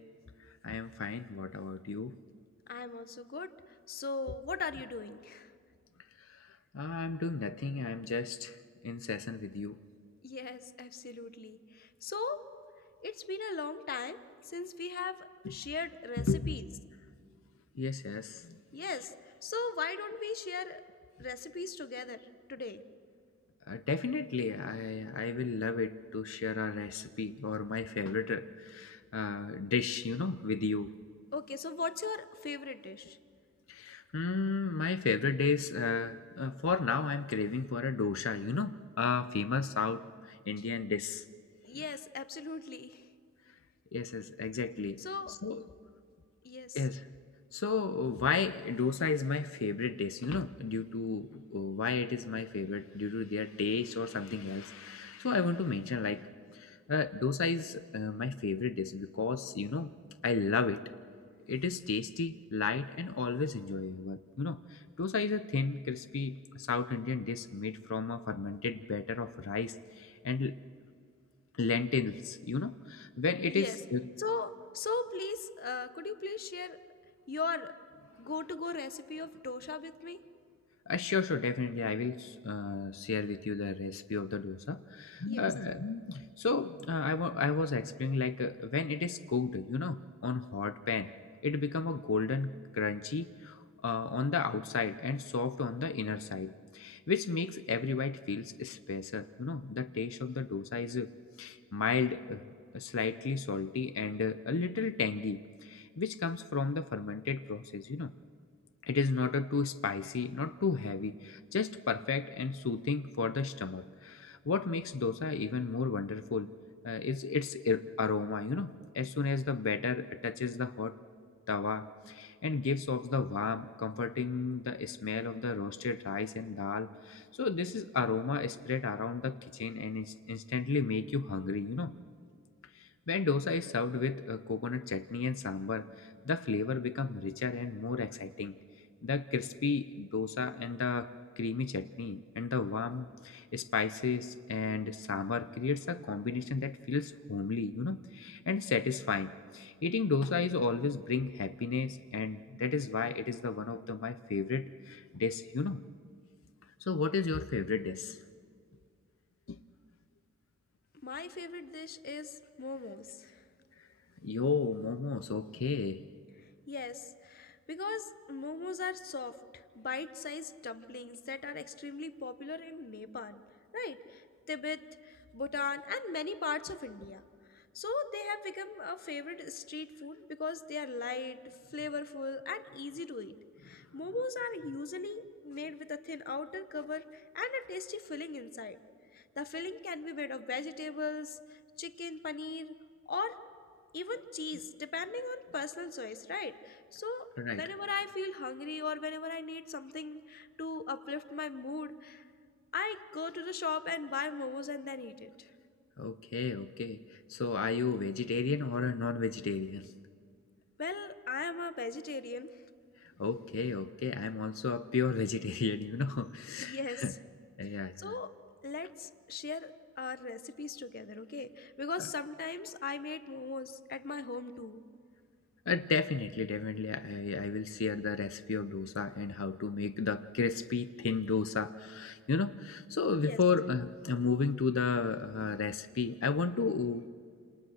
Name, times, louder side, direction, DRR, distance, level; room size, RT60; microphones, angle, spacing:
voice 1, 0.6-2.1 6.3-6.4 6.7-8.6 8.8-9.8 15.4-15.5 16.2-16.6 17.7-18.6 23.7-30.9 33.7-41.2 41.7-41.8 43.9-45.6 46.7-47.1 47.5-59.9 60.2-60.9 61.5-70.6 71.5-74.0 80.9-91.1 91.4-102.4 102.7-108.1 108.8-116.5 116.8-121.0 121.5-131.9 132.8-138.6 139.0-141.1 141.4-155.8 156.8-158.2 159.5-159.6 164.2-166.0 197.4-197.6 206.0-207.0 207.3-209.9 213.2-217.1 217.6-218.2 222.0-222.1 225.7-237.1, left 4 dB, 75° left, 12 dB, 0.6 m, -33 dB
voice 2, 2.7-3.5 3.9-5.5 10.2-12.4 13.0-14.2 14.5-16.6 18.7-19.1 19.4-20.8 21.2-22.2 22.5-22.8 31.3-33.2 41.6-43.0 45.0-45.3 46.4-46.8 73.5-73.8 74.2-76.8 77.3-77.7 78.2-80.2 85.3-85.5 161.0-163.3 166.7-173.4 173.7-177.2 177.5-181.4 181.7-183.4 183.6-188.8 189.1-191.4 191.8-192.7 193.1-193.3 193.9-197.2 197.6-202.2 202.7-205.3 210.8-212.5 216.6-217.0 217.6-218.3 218.6-219.7 220.0-224.8 233.2-233.4, left 4 dB, 45° left, 13 dB, 0.9 m, -38 dB
29.0 x 27.5 x 6.4 m, 2.2 s
head